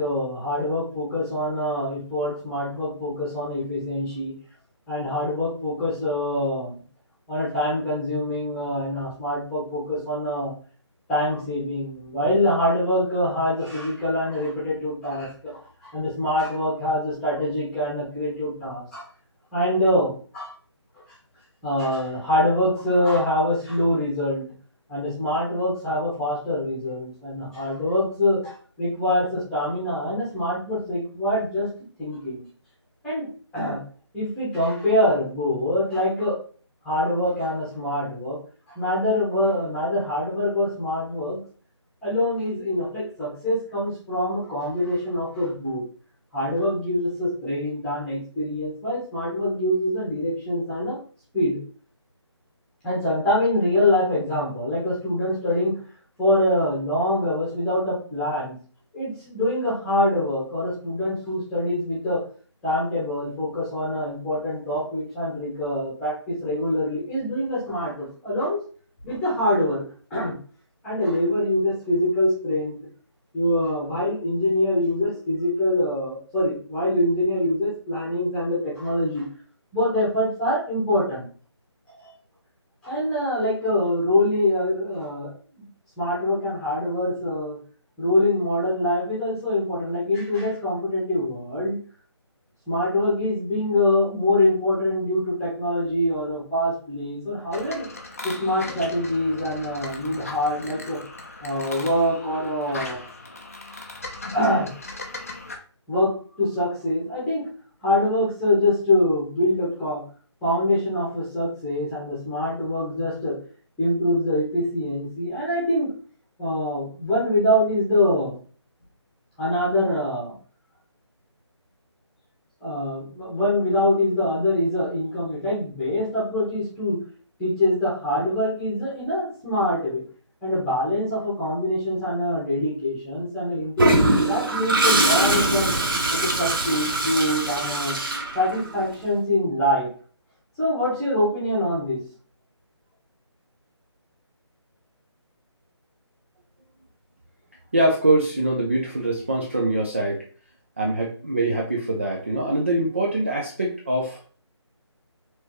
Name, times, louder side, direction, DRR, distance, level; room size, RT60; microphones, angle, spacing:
voice 1, 0.0-4.3 4.9-6.8 7.3-10.5 11.1-15.6 15.9-19.0 19.5-20.5 21.6-24.5 24.9-31.7 32.0-32.5 33.0-33.3 33.5-33.8 34.1-36.4 36.8-38.4 38.7-41.4 42.0-45.8 46.3-51.0 51.3-51.6 52.8-55.8 56.2-58.6 58.9-62.2 62.6-68.6 69.0-69.8 70.1-70.4 70.8-72.8 73.3-79.2 79.7-81.3 82.8-85.7 86.0-87.6 88.0-91.8 92.7-97.9 98.2-101.0 101.4-103.0 104.3-104.7 105.9-107.4 107.8-110.0 110.4-113.4 113.8-115.9 116.4-118.4 119.4-120.3 122.6-127.0 127.4-130.0 130.4-135.7 136.1-138.0 138.3-139.9 140.6-142.0, left 1 dB, 5° left, -9 dB, 1.0 m, -24 dB
sound 1, 97.5-105.6, left 2 dB, 30° left, 0.5 m, -38 dB
Toilet flush, 133.8-138.8, right 2 dB, 45° right, 0.9 m, -22 dB
voice 2, 147.7-150.2 150.8-154.2, right 1 dB, 25° right, -2 dB, 0.4 m, -23 dB
4.3 x 3.2 x 2.9 m, 0.41 s
figure-of-eight pair, 170°, 15 cm